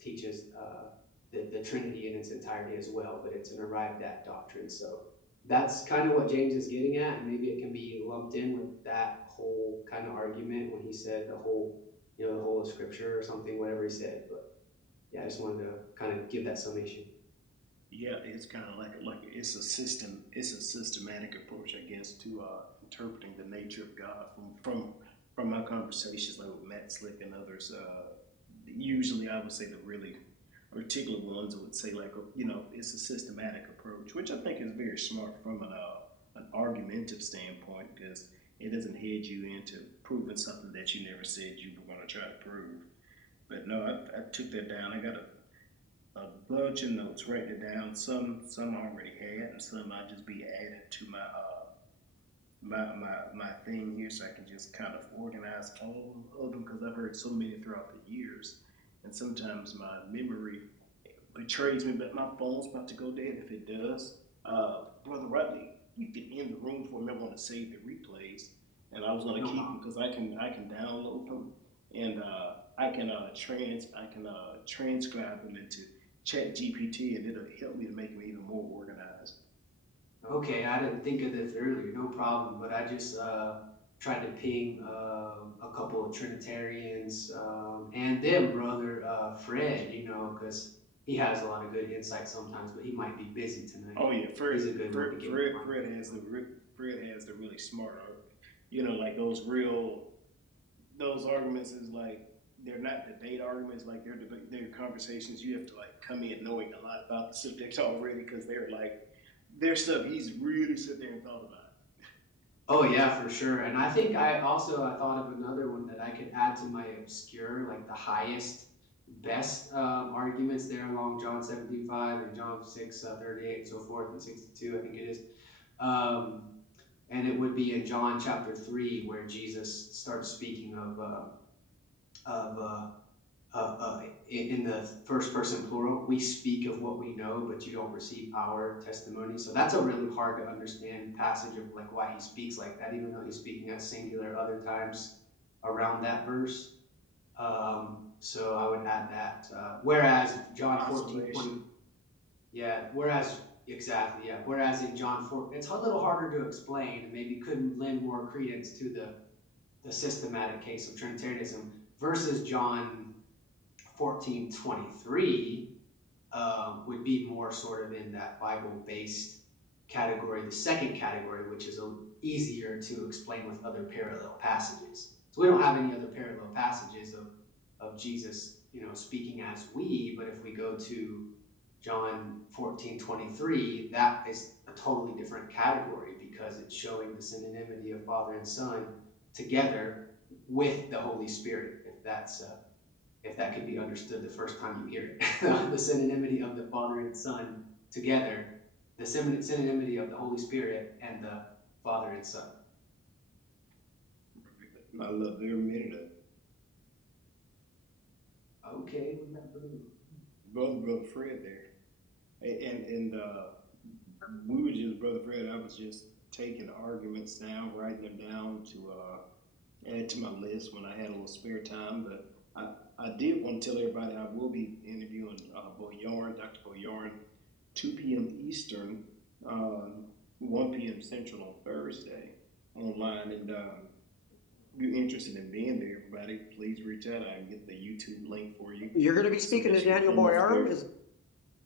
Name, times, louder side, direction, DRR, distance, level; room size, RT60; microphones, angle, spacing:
voice 1, 0.0-0.9 1.3-5.0 5.4-11.7 12.2-14.4 15.1-17.0 69.4-69.7 80.2-83.6 84.0-90.7 91.1-94.0 94.5-95.3 96.0-96.1 112.7-118.5 119.1-126.4 127.1-131.3 132.2-132.9 133.5-145.1 145.6-146.7 147.3-148.0 148.2-151.5 152.5-153.4 153.7-159.1 159.8-161.7 162.0-163.1 163.9-165.6 166.3-169.3 169.9-172.0 172.2-175.1 175.3-177.2 177.8-181.3 181.8-188.9 189.3-189.9 190.5-191.7 192.0-192.5 193.2-197.6 197.9-198.5 199.0-201.4 201.8-202.4 208.6-210.2, left 1 dB, 45° left, 1 dB, 0.8 m, -34 dB
voice 2, 17.9-22.6 22.9-28.1 28.5-30.2 30.7-36.0 36.3-38.2 38.6-42.8 43.5-45.2 45.5-45.6 46.2-51.7 52.6-58.5 59.0-60.6 61.0-64.1 64.4-65.7 66.0-68.5 68.9-71.5 71.9-75.9 76.3-79.3 93.9-94.6 94.9-96.5 96.8-98.2 98.4-100.0 100.9-102.2 102.6-108.9 109.2-111.7 112.0-112.1 150.7-151.6 204.5-204.7 204.9-206.1 210.4-211.7 212.4-213.5 213.8-216.0 216.3-219.2 219.8-222.2 222.5-227.2 227.8-229.0 229.4-230.1 230.4-232.3 232.7-233.9 234.7-238.9 239.4-240.7, right 3 dB, 60° right, 5 dB, 0.4 m, -37 dB
voice 3, 238.9-240.8, left 6 dB, 75° left, 13 dB, 0.3 m, -25 dB
4.5 x 2.8 x 2.3 m, 0.69 s
head